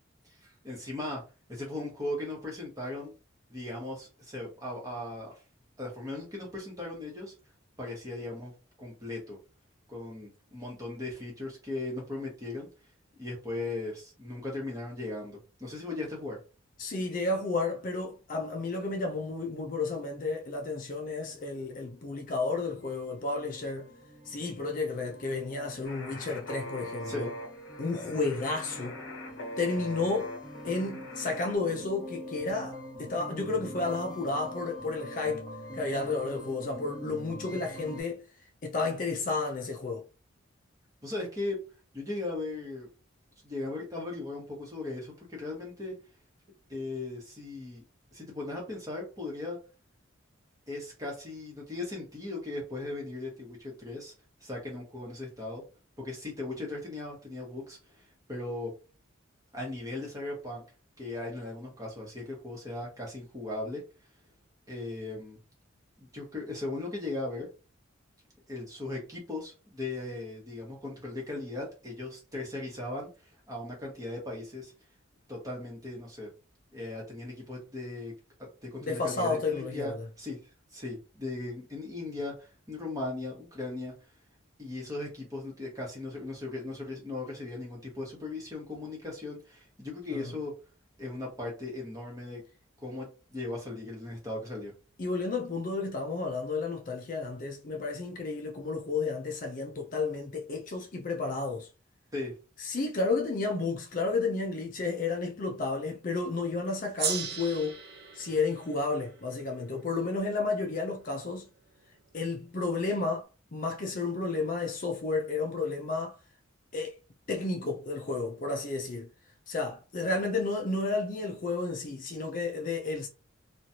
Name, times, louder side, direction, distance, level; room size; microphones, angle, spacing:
voice 1, 0.4-1.2 1.5-3.1 3.5-5.3 5.8-7.3 7.8-8.5 8.8-9.4 9.9-12.7 13.2-16.4 27.0-27.3 41.0-41.6 41.9-42.9 43.4-45.9 46.7-47.8 48.1-49.6 50.7-54.1 54.4-55.6 56.0-58.0 58.3-58.7 59.5-60.6 61.0-63.8 64.7-65.4 66.0-67.5 68.5-73.1 73.5-74.7 75.3-76.3 76.7-78.1 78.4-80.4 80.7-83.9 84.6-90.6 91.0-92.4 92.8-94.7 102.1-102.3, left 2 dB, 15° right, 1.2 m, -38 dB
voice 2, 16.8-23.9 24.3-27.3 27.8-29.0 29.6-30.3 30.6-35.4 35.7-38.2 38.6-40.0 78.8-80.0 90.1-90.3 95.0-101.7 102.6-107.8 108.1-111.5 112.1-116.1 116.7-117.0 117.3-119.1 119.5-123.1, left 3 dB, 40° left, 0.4 m, -32 dB
sound 1, 21.1-38.0, equal, 15° left, 1.1 m, -45 dB
sound 2, 25.8-31.6, left 1 dB, 55° left, 0.9 m, -42 dB
Gong, 107.0-111.7, right 7 dB, 50° right, 0.5 m, -38 dB
3.0 x 2.4 x 2.7 m
head